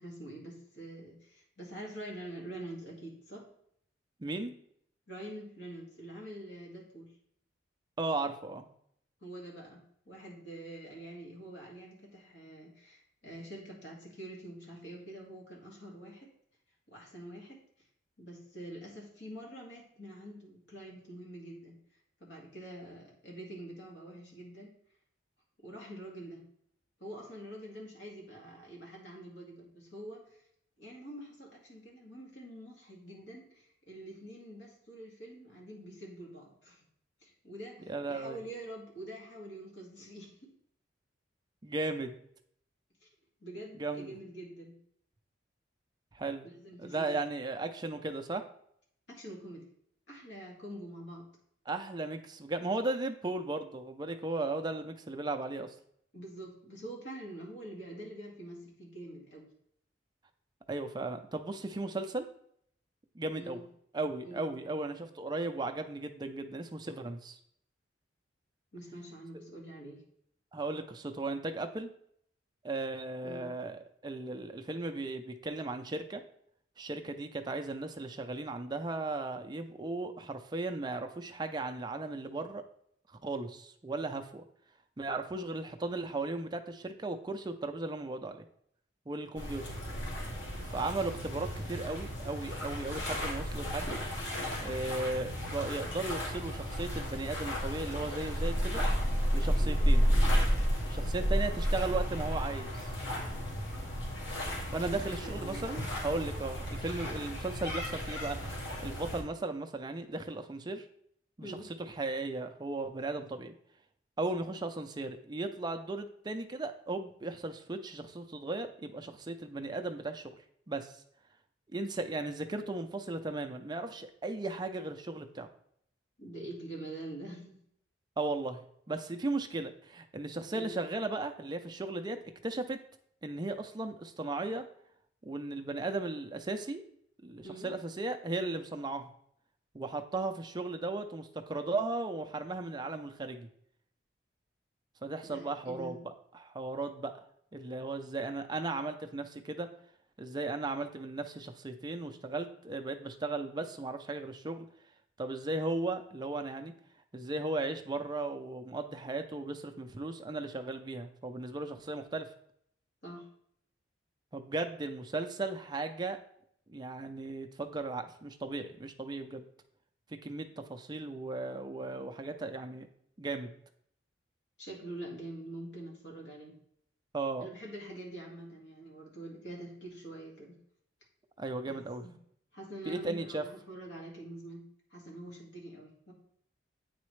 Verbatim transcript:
اسمه ايه بس بس عارف راين رينولدز اكيد صح؟ مين؟ راين رينولدز اللي عامل ديدبول. اه عارفه اه. هو ده بقى واحد يعني هو بقى يعني فتح شركة بتاعت سكيورتي ومش عارف ايه وكده، وهو كان اشهر واحد واحسن واحد، بس للاسف في مرة مات من عنده كلاينت مهم جدا، فبعد كده الريتنج بتاعه بقى وحش جدا وراح للراجل ده. هو اصلا الراجل ده مش عايز يبقى يبقى حد عنده بودي جارد، بس هو يعني المهم حصل اكشن كده. المهم فيلم مضحك جدا، الاتنين بس طول الفيلم قاعدين بيسبوا لبعض وده يا يحاول لهوي يهرب وده يحاول ينقذ فيه. جامد. بجد جامد. جامد جدا، حلو. لازم ده تشوفه. يعني اكشن وكده صح؟ اكشن وكوميدي، احلى كومبو مع بعض. احلى ميكس بجد. ما هو ده ديب بول برضه، خد بالك، هو هو ده الميكس اللي بيلعب عليه اصلا. بالظبط، بس هو فعلا هو اللي بي... ده اللي بيعرف يمثل فيه جامد قوي. ايوه فعلا. طب بصي، في مسلسل جامد قوي امم قوي قول. قوي قوي، انا شفته قريب وعجبني جدا جدا، اسمه سيفرنس. ما سمعش عنه بس قولي عليه. هقول لك قصته. هو انتاج ابل. امم آه ال- ال- الفيلم بي- بيتكلم عن شركة. الشركة دي كانت عايزة الناس اللي شغالين عندها يبقوا حرفيا ما يعرفوش حاجة عن العالم اللي بره خالص، ولا هفوة. ما يعرفوش غير الحيطان اللي حواليهم بتاعت الشركة والكرسي والترابيزة اللي هم بيقعدوا عليها والكمبيوتر. فعملوا اختبارات كتير قوي قوي قوي قوي لحد ما وصلوا لحد آه، بقوا يقدروا يفصلوا شخصية البني آدم الطبيعي اللي هو زيه زي كده لشخصيتين. الشخصية التانية تشتغل وقت ما هو عايز. فأنا داخل الشغل مثلا، هقول لك اه الفيلم المسلسل بيحصل فيه إيه بقى. البطل مثلا مثلا يعني داخل الأسانسير امم بشخصيته الحقيقية، هو بني آدم طبيعي. أول ما يخش أسانسير يطلع الدور التاني كده، هوب يحصل سويتش، شخصيته تتغير، يبقى شخصية البني آدم بتاع الشغل بس. ينسى يعني، ذاكرته منفصلة تماما، ما يعرفش أي حاجة غير الشغل بتاعه. ده ايه الجمدان ده؟ اه والله. بس في مشكلة، ان الشخصية اللي امم شغالة بقى اللي هي في الشغل ديت اكتشفت ان هي اصلا اصطناعية، وان البني ادم الاساسي، الشخصية امم الاساسية هي اللي مصنعاها وحطها في الشغل دوت ومستقرضاها وحرمها من العالم الخارجي. فتحصل ده بقى ايه ده؟ حوارات بقى حوارات بقى اللي هو ازاي انا انا عملت في نفسي كده. ازاي انا عملت من نفسي شخصيتين واشتغلت، بقيت بشتغل بس ما اعرفش حاجه غير الشغل. طب ازاي هو اللي هو انا يعني، ازاي هو يعيش بره ومقضي حياته وبيصرف من فلوس انا اللي شغال بيها، فهو بالنسبه له شخصيه مختلفه. اه فبجد المسلسل حاجه يعني تفجر العقل، مش طبيعي مش طبيعي بجد. في كميه تفاصيل و... و... وحاجات يعني جامد. شكله لا جامد، ممكن اتفرج عليه. انا اه. بحب الحاجات دي عامه يعني، برضه اللي فيها تفكير شويه كده. ايوه جامد قوي. حاسه حاسه ان في ايه انا تاني ممكن اروح يتشاف؟ اتفرج على كينجزمان، حاسه ان هو شدني قوي.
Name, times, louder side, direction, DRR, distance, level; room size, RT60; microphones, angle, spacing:
voice 1, 0.0-3.4 5.1-7.1 9.2-9.8 10.1-16.3 16.9-17.6 18.2-21.8 22.2-24.7 25.6-26.4 27.0-30.4 30.8-36.9 37.2-40.5 43.4-44.8 46.4-47.1 49.1-49.6 50.1-51.3 56.1-59.5 63.4-63.7 64.2-64.5 68.7-70.0 73.2-73.5 99.6-100.0 104.8-105.9 111.4-111.7 126.2-127.6 130.5-130.7 137.4-137.7 145.2-146.0 163.0-163.3 174.6-176.6 177.4-180.6 181.7-182.1 182.5-184.6 184.9-186.1, right 1 dB, 65° left, -2 dB, 2.0 m, -46 dB
voice 2, 4.2-4.5 8.0-8.7 37.9-38.4 41.6-42.1 43.7-44.1 46.1-46.5 46.8-48.4 51.7-55.7 60.7-62.3 63.1-63.6 63.9-67.4 70.5-71.9 72.6-76.2 76.8-82.6 83.2-84.4 85.0-88.5 89.1-89.6 90.7-94.0 94.6-98.8 99.3-100.1 100.9-102.9 104.7-110.8 111.4-111.6 112.0-113.5 114.2-120.3 120.7-121.0 121.7-125.5 128.2-132.2 132.4-132.8 133.2-134.6 135.2-136.8 137.2-139.1 139.7-143.5 145.0-147.1 147.5-149.7 150.2-154.7 155.2-156.7 157.1-162.3 164.3-166.2 166.7-169.5 170.2-172.9 173.2-173.5 177.1-177.5 181.4-182.0 182.9-183.4, right 2 dB, 20° right, 6 dB, 0.4 m, -36 dB
sound 1, 89.3-109.2, equal, 80° left, 2.1 m, -32 dB
8.5 x 4.1 x 3.2 m, 0.68 s
head